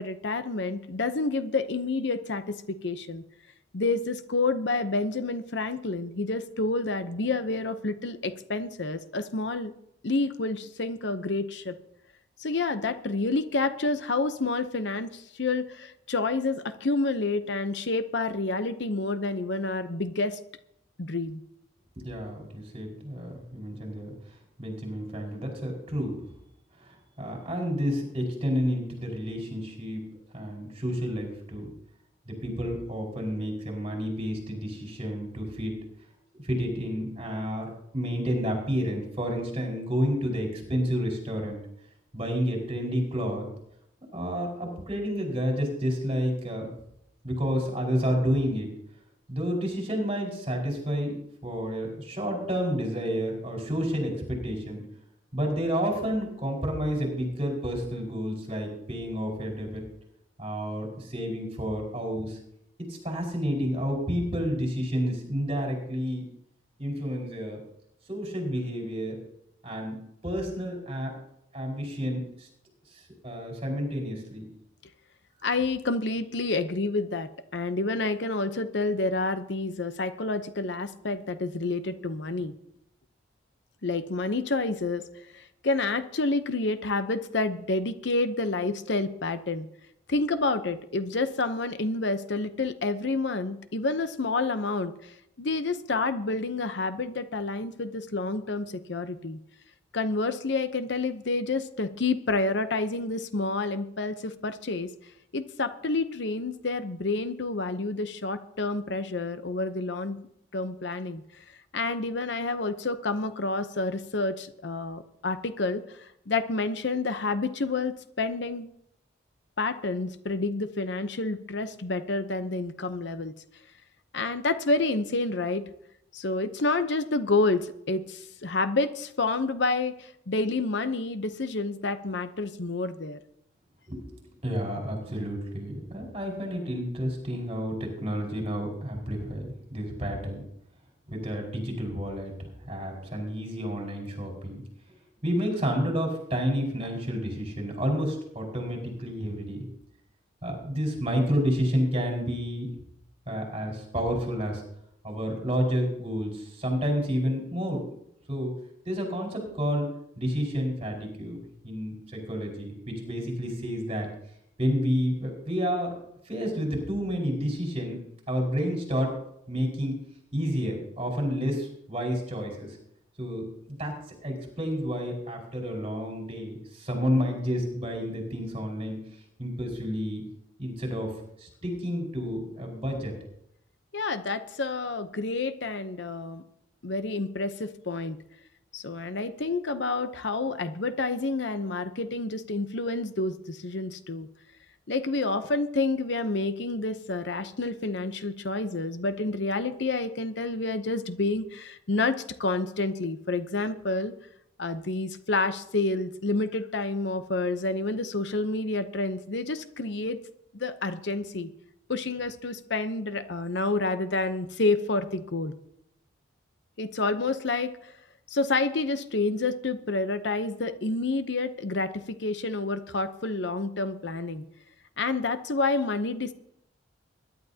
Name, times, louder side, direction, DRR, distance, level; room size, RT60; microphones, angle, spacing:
voice 1, 0.0-3.2 3.7-9.7 10.0-11.8 12.4-20.4 21.0-21.4 75.4-82.5 83.8-85.0 85.3-89.7 90.1-99.4 99.9-104.9 105.3-110.2 110.5-111.4 111.7-118.7 119.6-123.3 124.1-125.6 126.1-133.2 183.9-186.4 186.8-188.2 188.7-194.3 194.9-204.1 204.6-210.2 210.5-211.5 211.9-215.5 216.8-217.9 218.3-221.9 222.2-224.4 225.0-226.3, left 3 dB, 70° left, 10 dB, 0.8 m, -29 dB
voice 2, 22.0-24.1 24.6-26.3 26.8-30.0 30.3-31.7 32.3-35.7 36.4-41.6 42.1-43.5 44.1-46.7 47.2-48.7 49.3-51.1 51.4-54.8 55.3-59.8 60.4-62.4 62.8-66.3 66.8-67.6 68.1-69.2 69.6-70.0 70.2-71.1 71.5-72.5 72.9-74.4 133.9-140.4 141.1-144.6 145.2-149.6 150.4-152.7 153.3-154.6 155.0-157.8 158.3-158.5 158.8-159.9 160.1-161.4 161.6-164.1 164.6-165.9 166.2-168.0 168.3-169.2 169.5-170.0 170.3-172.8 173.2-173.9 174.2-179.0 179.4-180.2 180.6-181.1 181.4-183.1, equal, 30° right, -1 dB, 5.0 m, -30 dB
22.0 x 11.5 x 2.9 m, 0.75 s
head